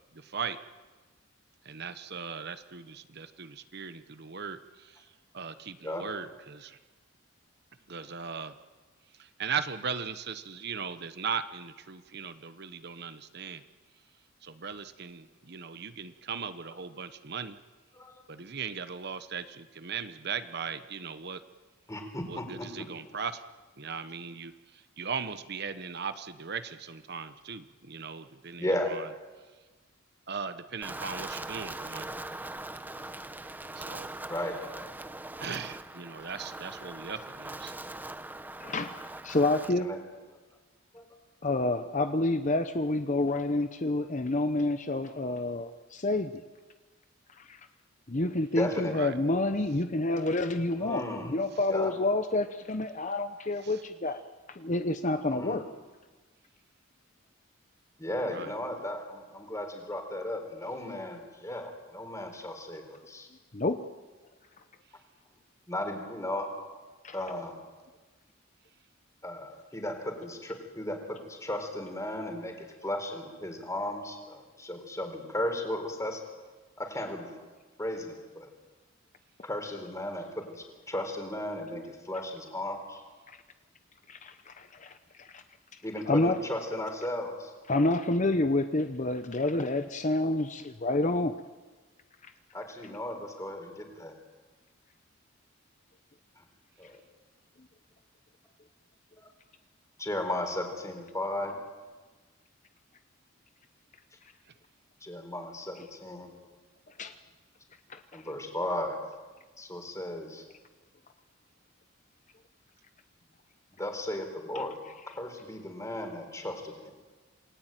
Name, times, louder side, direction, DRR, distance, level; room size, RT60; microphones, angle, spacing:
voice 1, 0.1-0.6 1.6-5.0 5.3-6.8 7.9-8.5 9.2-13.6 14.4-17.6 18.3-21.4 22.3-23.4 23.8-24.5 25.0-29.0 30.3-32.1 33.7-34.1 35.4-37.7 48.9-49.1 58.3-58.5, right 6 dB, 55° right, 11 dB, 1.0 m, -38 dB
voice 2, 21.9-22.9 28.6-29.0 34.3-34.6 39.8-40.0 40.9-41.0 48.6-49.0 50.8-51.4 51.7-51.9 55.3-55.6 58.0-63.3 65.7-66.5 67.1-67.6 69.2-76.2 76.8-77.3 77.8-78.5 79.4-83.0 85.8-87.5 92.5-94.2 96.4-96.5 96.8-97.0 99.2-99.3 100.0-101.6 105.0-106.4 108.1-109.0 109.6-110.4 113.8-114.8 115.1-116.9, left 1 dB, 15° left, 5 dB, 4.1 m, -35 dB
Wind, 30.8-39.7, right 2 dB, 10° right, 0.8 m, -41 dB
voice 3, 38.6-38.9 39.2-39.9 41.4-46.3 47.4-47.6 48.1-54.2 54.5-55.6 63.5-63.8 67.0-67.2 83.3-83.4 84.1-85.4 86.1-86.4 87.7-91.3 92.2-92.3 107.0-107.1 107.9-108.2, left 2 dB, 35° left, 8 dB, 0.9 m, -28 dB
28.0 x 19.0 x 9.1 m, 1.3 s
head